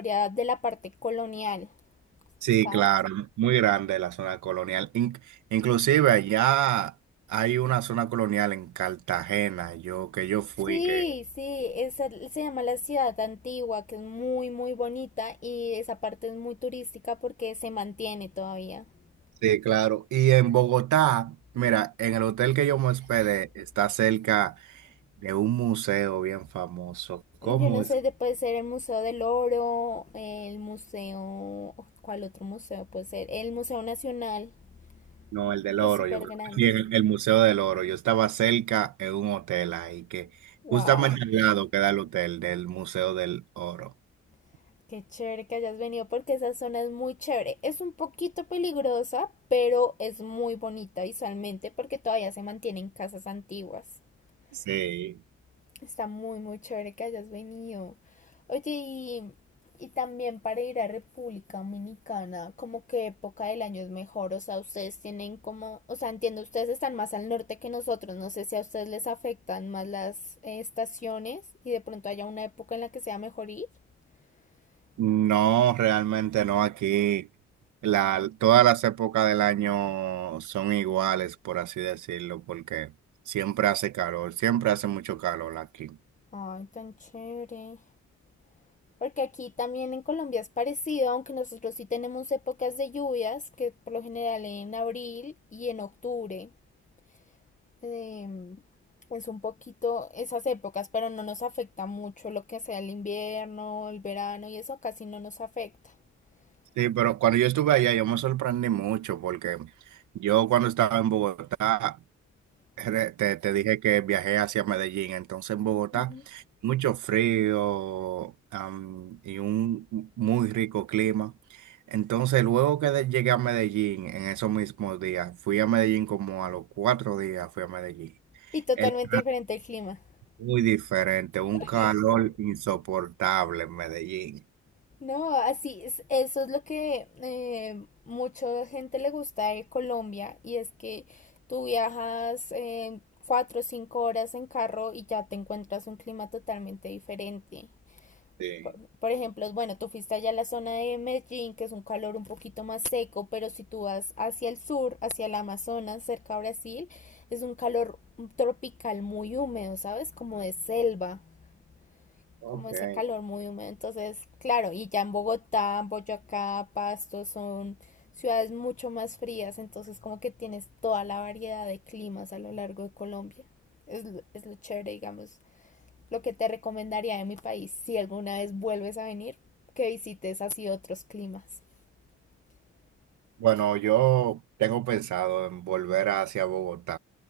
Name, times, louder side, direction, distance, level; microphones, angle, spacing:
voice 1, 0.0-1.7 2.6-2.9 10.7-18.8 27.4-31.7 32.0-34.5 35.8-36.6 40.6-41.1 44.9-53.8 55.8-59.3 59.8-73.7 86.3-87.8 89.0-96.5 97.8-98.6 99.1-105.9 115.9-116.2 128.5-130.0 131.5-131.9 135.0-143.0 143.3-148.2 148.6-161.2 162.5-173.3 173.9-175.7 176.1-179.3 179.8-181.4, left 5 dB, 25° left, 1.3 m, -32 dB
voice 2, 2.4-5.2 5.5-6.9 7.3-11.0 19.4-24.5 25.2-27.8 35.3-40.3 40.7-43.9 54.7-55.1 75.0-77.3 77.8-82.9 83.3-86.0 106.8-109.7 110.2-112.0 112.8-121.3 121.9-128.1 128.8-129.2 130.4-134.4 148.4-148.7 162.4-163.0 183.4-187.0, right 12 dB, 75° right, 1.8 m, -26 dB
cardioid pair, 90°, 30 cm